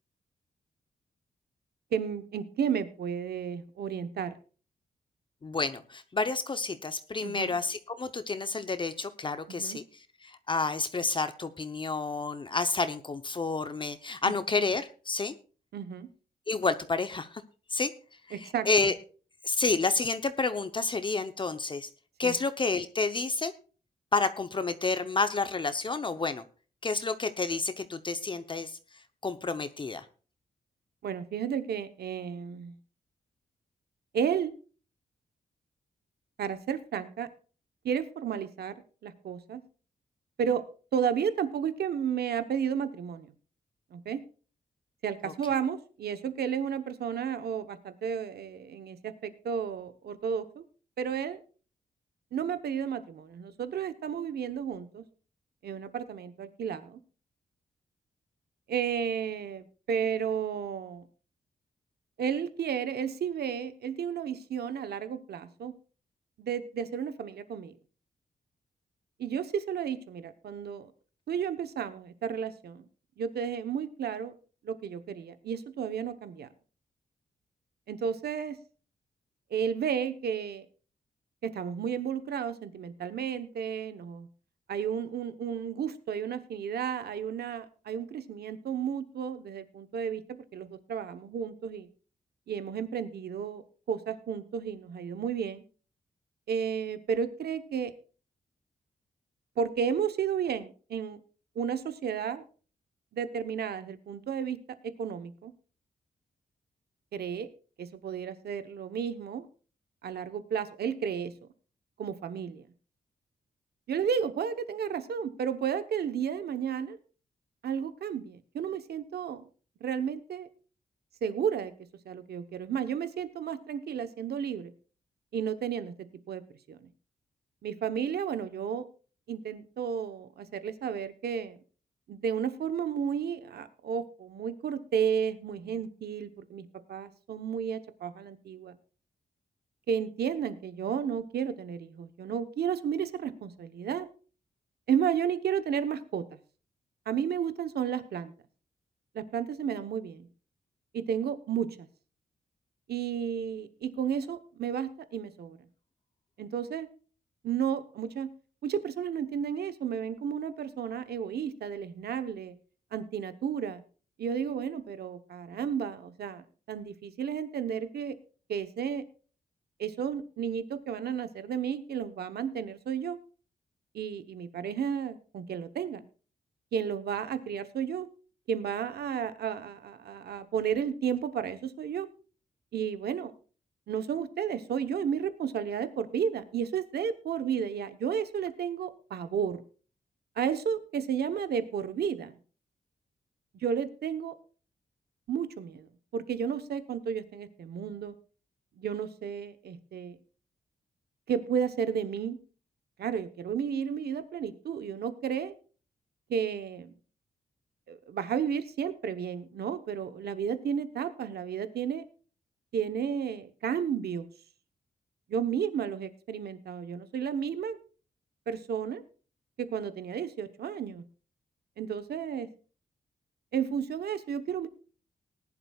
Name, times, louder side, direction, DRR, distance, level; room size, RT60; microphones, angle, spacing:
voice 1, 1.9-4.3 7.2-7.5 9.5-9.8 14.3-14.4 15.7-16.1 18.3-18.7 22.2-22.3 31.0-32.8 34.1-34.5 36.4-37.3 37.8-38.8 39.0-39.6 40.4-40.6 40.9-43.3 43.9-44.2 45.0-50.6 51.0-51.4 52.3-55.0 55.6-57.0 58.7-61.0 62.2-65.7 66.4-67.7 69.2-70.9 71.3-72.8 73.2-74.3 74.6-76.5 77.9-78.6 79.5-80.7 81.4-84.3 84.7-91.9 92.5-95.6 96.5-97.9 99.6-101.2 101.5-102.4 103.1-104.6 104.8-105.5 107.1-107.5 107.8-109.5 110.0-111.3 112.0-112.7 113.9-117.0 117.6-119.5 119.8-120.5 121.2-121.7 122.0-124.7 125.3-126.8 127.6-128.9 129.3-131.6 132.1-138.8 139.9-144.1 144.9-146.4 147.1-148.3 149.1-150.3 150.9-151.9 152.9-155.6 156.4-156.9 157.4-158.3 158.6-162.5 162.9-163.8 164.2-168.2 168.5-169.0 169.8-173.2 173.9-176.0 176.7-178.1 178.5-182.1 182.7-183.3 183.9-189.6 190.4-192.3 193.6-194.4 195.3-198.1 198.8-200.2 201.3-202.4 203.0-205.5 206.3-206.9 207.9-212.1 212.7-214.3 215.3-217.8 218.5-219.0 219.6-221.0 221.8-222.5 223.5-224.7, right 8 dB, 90° right, 11 dB, 1.0 m, -32 dB
voice 2, 5.4-9.8 10.2-15.3 16.5-17.4 17.7-17.9 18.3-18.9 19.4-21.9 22.2-23.5 24.1-26.4 26.8-28.8 29.2-30.1 45.2-45.3, left 3 dB, 30° left, 10 dB, 0.8 m, -30 dB
19.5 x 11.0 x 2.4 m, 0.37 s
wide cardioid pair, 125°, 16 cm